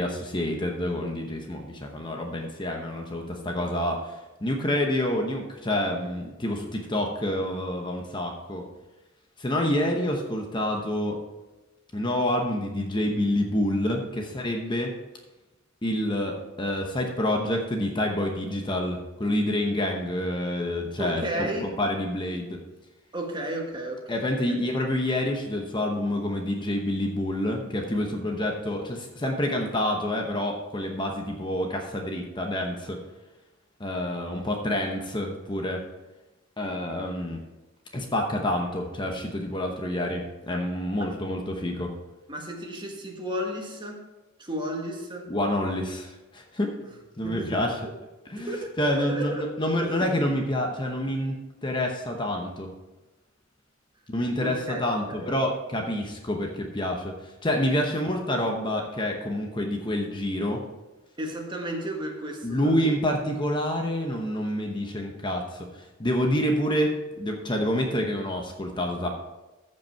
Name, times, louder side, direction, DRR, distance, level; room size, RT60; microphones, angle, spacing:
voice 1, 0.0-8.7 9.4-11.2 11.9-14.9 15.8-22.6 24.1-33.0 33.8-35.8 36.6-37.4 37.9-41.9 45.3-46.8 47.2-47.7 48.3-48.5 48.8-52.7 54.1-60.6 62.4-69.1, left 1 dB, 20° left, 2 dB, 0.9 m, -28 dB
voice 2, 21.0-21.7 23.1-24.3 41.0-41.2 42.3-44.0 44.4-45.3 47.2-47.9 48.4-49.4 49.8-50.1 50.8-50.9 54.4-54.8 55.1-55.3 61.2-63.0, right 1 dB, 25° right, 1 dB, 1.5 m, -33 dB
14.5 x 5.4 x 4.6 m, 1.1 s
head